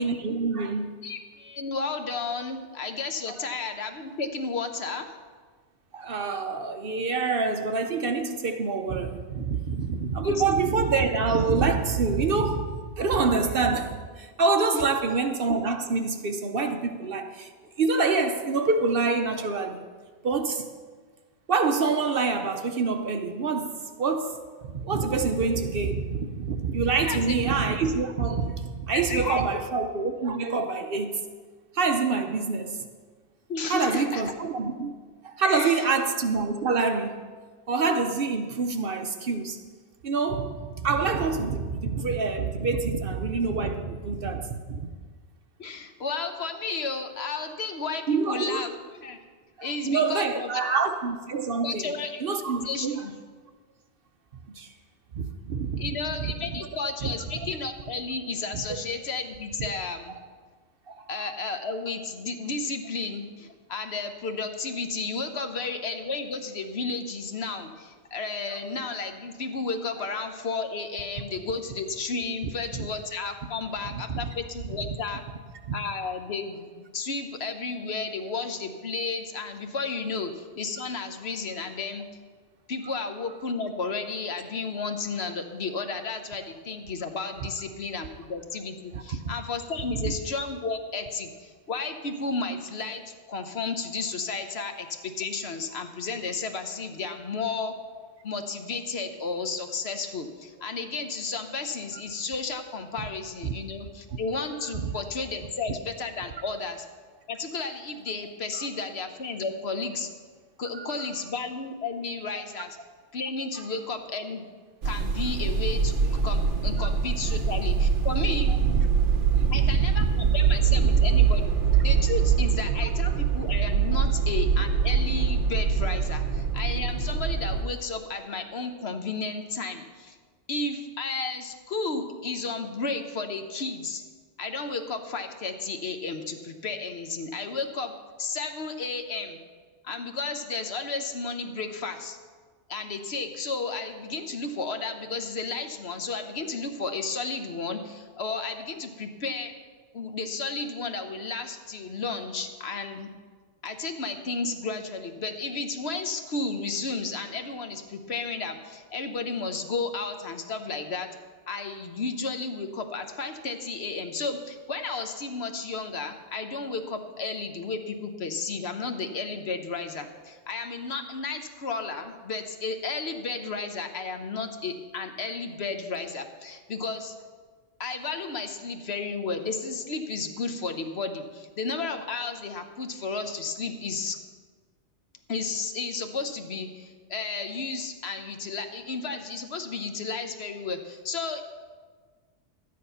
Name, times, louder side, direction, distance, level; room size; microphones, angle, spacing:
voice 1, 0.0-1.0 5.9-17.5 17.8-19.9 20.2-20.7 21.5-24.4 24.8-31.2 31.7-32.8 33.7-34.9 35.2-37.2 37.7-39.6 40.0-44.9 48.1-48.6 49.6-51.9 52.2-53.1 54.5-54.7 55.1-55.9 56.2-56.7 57.0-57.1 57.4-57.5 58.5-58.6 59.6-59.7 60.9-61.1 72.7-72.9 74.1-74.2 75.7-75.8 88.9-89.0 90.0-90.1 103.4-103.5 108.5-108.7 110.8-111.1 118.5-118.8 119.4-120.1 120.7-121.0, right 4 dB, 55° right, 0.9 m, -26 dB
voice 2, 1.0-5.1 10.2-10.4 14.7-15.1 27.0-27.4 28.9-29.4 33.5-34.2 35.4-35.9 45.6-48.7 49.0-49.2 49.6-50.8 51.6-52.2 52.6-53.1 55.8-60.1 61.1-75.2 75.7-82.1 82.7-97.7 98.2-106.8 107.3-110.1 110.6-112.8 113.1-114.5 114.8-118.6 119.5-121.4 121.8-130.2 130.5-134.0 134.4-137.9 138.2-139.4 139.8-142.2 142.7-149.5 149.9-153.1 153.6-161.1 161.5-177.1 177.8-184.2 185.3-191.4, left 4 dB, 60° left, 1.1 m, -33 dB
sound 1, 114.8-127.6, right 6 dB, 75° right, 1.2 m, -23 dB
12.5 x 9.5 x 5.6 m
omnidirectional pair, 1.2 m